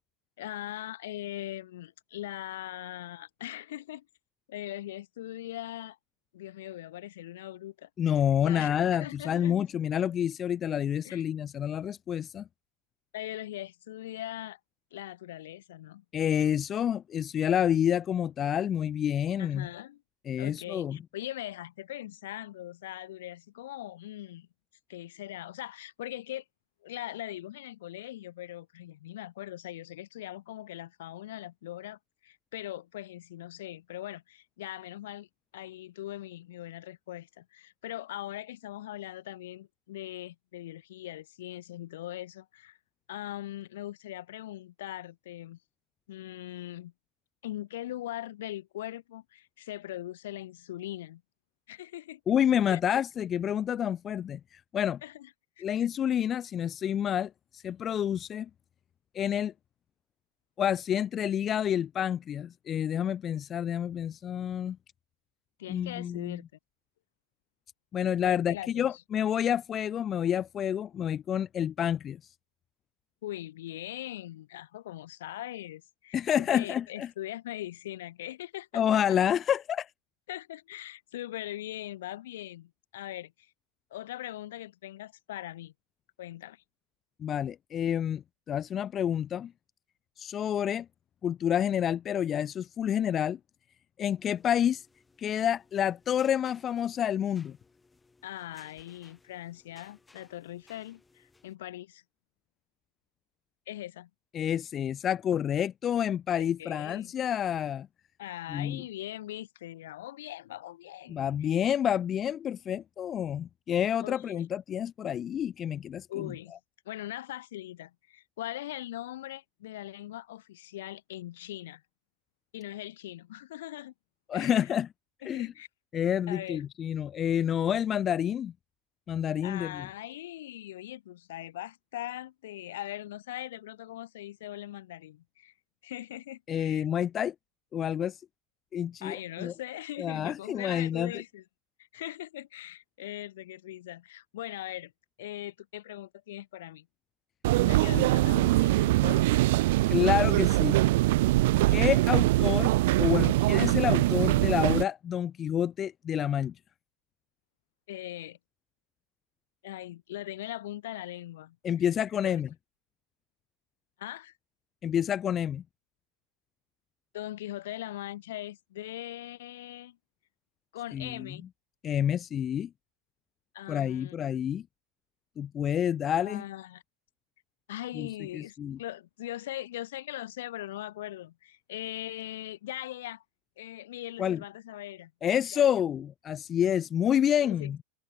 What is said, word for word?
Ah, em, la... la biología estudia... Dios mío, voy a parecer una bruta. No, La, nada, tú sabes mucho. Mira lo que dice ahorita la libreta esterlina, será la respuesta. la biología estudia la naturaleza, ¿no? Eso, estudia la vida como tal, muy bien. Ajá, ok. Eso. Oye, me dejaste pensando, o sea, duré así como, mm, ¿qué será? O sea, porque es que la, la dimos en el colegio, pero, pero ya ni me acuerdo, o sea, yo sé que estudiamos como que la fauna, la flora, pero pues en sí no sé, pero bueno, ya menos mal ahí tuve mi, mi buena respuesta. Pero ahora que estamos hablando también de, de biología, de ciencias y todo eso, am, me gustaría preguntarte, mm, ¿en qué lugar del cuerpo se produce la insulina? Uy, me mataste, qué pregunta tan fuerte. Bueno, la insulina, si no estoy mal, se produce en el, o así entre el hígado y el páncreas. Eh, déjame pensar, déjame pensar. Tienes que Mm, decidirte. bueno, la verdad es que yo Lápiz. me voy a fuego, me voy a fuego, me voy con el páncreas. Muy bien, ajo, como sabes. Es que estudias medicina, ¿qué? Ojalá. Súper bien, va bien. A ver, otra pregunta que tú tengas para mí. Cuéntame. Vale, em, te voy a hacer una pregunta sobre cultura general, pero ya eso es full general. ¿En qué país queda la torre más famosa del mundo? Ay, Francia, la Torre Eiffel, en París. Es esa. Es esa, correcto, en París, Ok. Francia. Mm, Ay, bien, viste. Vamos bien, vamos bien. va bien, va bien, perfecto. ¿Qué otra Uy, pregunta tienes por ahí que me quieras uy. preguntar? Bueno, una facilita. ¿Cuál es el nombre de la lengua oficial en China? Y no es el chino. A Erdi, que ver. el chino. Eh, no, el mandarín. Mandarín de... Ay, oye, tú sabes bastante. A ver, no sabes de pronto cómo se dice hola en mandarín. eh, Muay Thai o algo así. En China, Ay, yo no ¿no? sé. Ah, ¿Cómo me tú imagínate. dices? Eh, qué risa. Bueno, a ver, eh, ¿tú qué preguntas tienes para mí? Pregúntame algo. Claro que sí. ¿Qué autor, o bueno, quién es el autor de la obra Don Quijote de la Mancha? Eh, ay, la tengo en la punta de la lengua. Empieza con M. Ah, Empieza con M. Don Quijote de la Mancha es de... con Sí. M. M, sí. Por ahí, por Am, ahí. Tú puedes, dale. ah, Yo sé que ay, sí. lo- yo sé, yo sé que lo sé, pero no me acuerdo. Eh, ya, ya, ya. Eh, Miguel de ¿Cuál? Cervantes Saavedra. Ya, ya. Eso, así es. Muy Sí, sí. bien.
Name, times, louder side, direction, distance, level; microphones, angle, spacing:
voice 1, 0.4-4.1 4.5-6.0 6.3-7.9 8.4-8.7 9.0-9.6 11.0-11.2 13.1-14.6 14.9-16.0 19.4-20.0 20.4-24.5 24.9-26.4 26.8-35.3 35.5-42.8 43.1-45.6 46.1-46.9 47.4-51.2 51.7-52.2 52.7-52.8 55.0-55.3 55.6-55.7 65.6-66.4 68.2-69.0 73.2-78.8 79.1-79.2 80.3-83.5 83.9-85.7 86.2-86.6 98.2-102.0 103.7-104.1 106.3-107.1 108.2-111.5 114.0-114.5 116.1-116.6 116.9-121.8 122.5-123.9 124.3-124.7 125.2-125.7 126.3-126.7 129.4-135.5 135.8-136.8 139.0-141.4 141.8-144.9 145.2-146.9 147.6-149.5 157.9-158.4 159.6-161.6 162.2-162.4 164.0-164.3 167.1-170.0 170.7-171.4 173.5-174.1 176.2-176.8 177.7-183.2 183.6-185.1 185.5-185.6 187.4-187.8, left 14 dB, 80° left, 5.8 m, -40 dB
voice 2, 8.0-12.5 16.1-19.7 20.3-21.0 52.3-55.0 55.6-58.5 59.1-59.5 60.6-64.8 65.7-66.4 67.9-72.2 76.1-77.1 78.7-79.9 87.2-89.5 90.2-90.9 91.2-93.4 94.0-94.9 95.2-97.6 104.3-107.9 108.5-108.8 111.1-116.3 124.3-124.9 125.2-125.5 125.9-128.5 129.1-129.9 136.5-137.3 137.7-138.2 138.7-139.5 140.0-141.1 147.9-148.1 149.9-150.8 151.7-152.7 153.0-156.5 161.6-162.5 164.8-165.6 170.9-171.3 171.8-172.7 173.7-174.6 175.4-176.4 177.9-178.1 178.3-178.8 184.2-184.4 185.2-187.8, left 9 dB, 30° left, 0.5 m, -28 dB
sound 1, 94.1-101.5, left 3 dB, 10° left, 7.0 m, -62 dB
sound 2, 147.4-154.8, right 17 dB, 75° right, 0.5 m, -23 dB
supercardioid pair, 115°, 0 cm